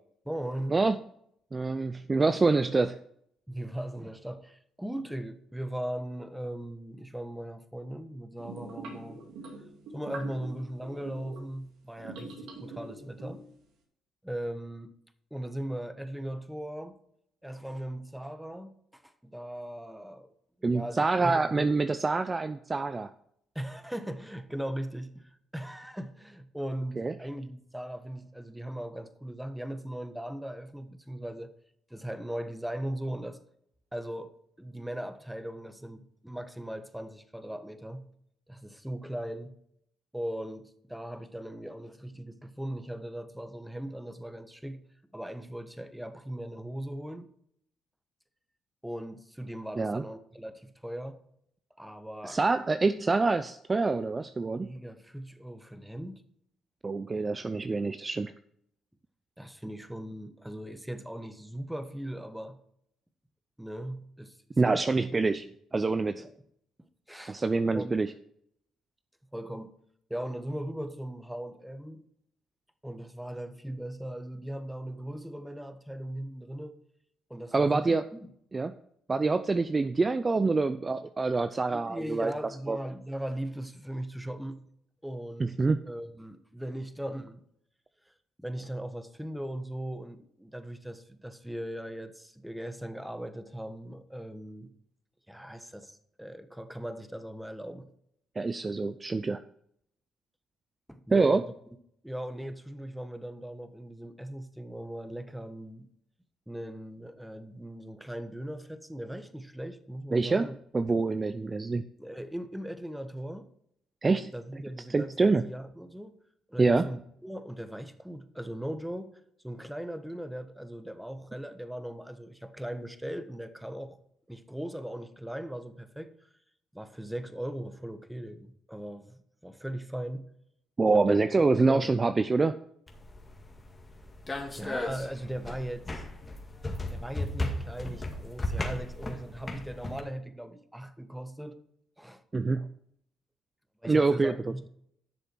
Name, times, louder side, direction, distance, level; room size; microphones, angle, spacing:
voice 1, 0.2-0.8 3.5-9.2 9.9-13.4 14.2-14.9 15.3-17.0 17.4-20.3 20.6-21.8 23.5-31.5 31.9-33.4 33.9-34.3 34.6-38.1 38.5-39.6 40.1-44.8 45.1-47.3 48.8-51.2 51.8-52.4 54.6-56.2 59.4-62.6 63.6-64.4 64.6-65.5 66.2-66.3 67.1-67.4 67.7-67.9 69.3-69.7 70.1-72.0 72.8-76.8 77.3-78.3 81.7-84.6 85.0-87.4 88.0-88.1 88.4-94.7 95.3-97.9 100.9-101.5 102.0-105.9 106.5-110.5 112.0-113.5 114.3-116.2 116.5-119.1 119.4-124.0 124.3-126.3 126.7-130.3 130.9-131.2 131.6-132.0 134.5-136.0 136.9-141.6 142.0-142.2 142.5-142.7 143.8-144.7, right 1 dB, 5° right, 1.3 m, -39 dB
voice 2, 1.5-3.0 20.6-23.1 27.0-27.1 49.8-50.0 52.2-54.7 56.8-58.3 64.6-65.5 65.7-66.2 67.3-68.1 77.5-78.0 78.5-78.7 79.1-82.3 82.7-82.8 85.4-85.8 98.4-99.4 101.1-101.4 110.1-110.5 110.7-111.8 114.0-114.3 114.9-115.5 116.6-116.9 130.8-132.6 142.3-142.7 143.9-144.3, right 3 dB, 30° right, 0.5 m, -26 dB
sound 1, 8.4-11.5 12.0-13.5, right 3 dB, 75° right, 2.3 m, -44 dB
sound 2, 132.9-140.0, left 1 dB, 25° left, 2.0 m, -36 dB
11.5 x 6.6 x 4.6 m
supercardioid pair, 75°, 0 cm